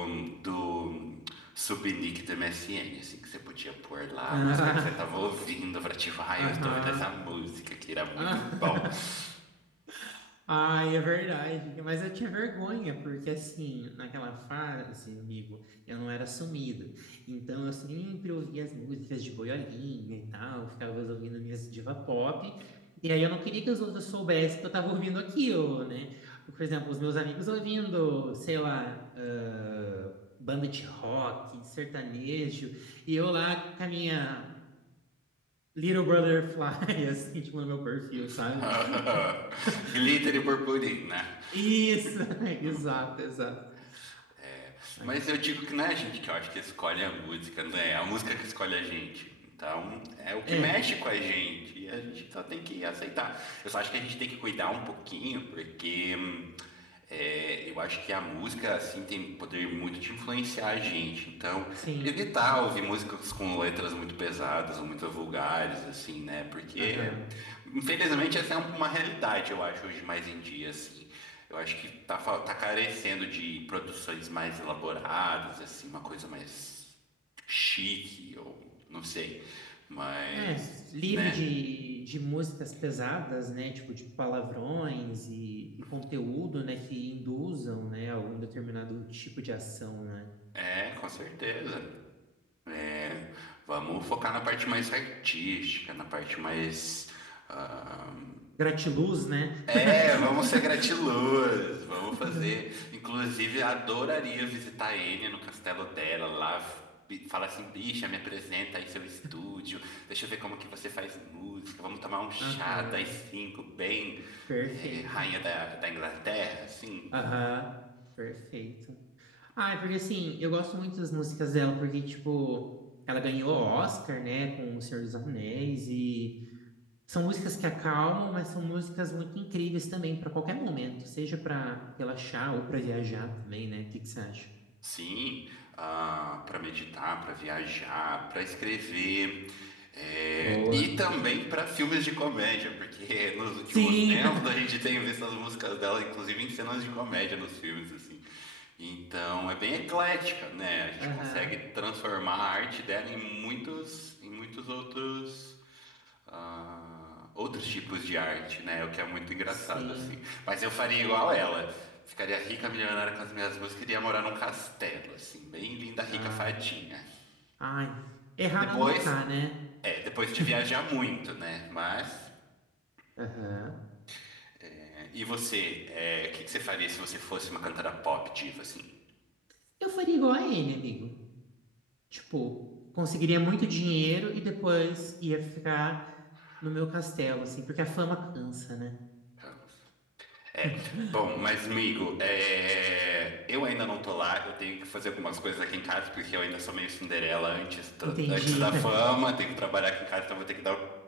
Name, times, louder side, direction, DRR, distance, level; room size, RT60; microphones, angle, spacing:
voice 1, 0.0-4.6 5.0-9.3 38.2-41.7 42.6-42.8 43.9-49.3 49.6-76.9 77.5-78.6 78.9-80.6 81.1-81.4 90.5-91.9 92.7-98.3 99.7-106.8 107.1-117.0 134.8-156.0 156.3-167.2 168.7-169.1 169.8-172.3 174.1-178.8 186.4-186.7 189.4-189.6 190.3-200.8, right 1 dB, 20° right, 1 dB, 2.3 m, -34 dB
voice 2, 4.3-5.0 6.4-7.0 8.2-8.6 9.9-15.6 15.9-22.7 23.0-30.1 30.4-34.4 35.8-39.0 39.8-40.1 41.5-43.6 43.9-44.2 45.0-45.1 50.4-50.7 61.8-62.2 66.8-67.2 80.3-80.6 80.9-90.3 98.6-100.3 100.7-100.9 102.0-102.6 112.4-113.1 114.5-115.3 117.1-117.7 118.2-122.6 123.1-126.3 127.1-134.5 140.4-140.9 143.7-144.7 151.0-151.5 157.5-157.6 159.5-160.2 166.1-166.5 167.6-168.0 168.4-169.5 170.3-170.5 173.2-173.7 179.8-181.1 182.1-182.5 182.9-186.0 186.6-188.9 190.6-191.2 198.0-198.8, right 2 dB, 65° right, 4 dB, 1.2 m, -32 dB
17.0 x 7.2 x 9.9 m, 1.1 s
head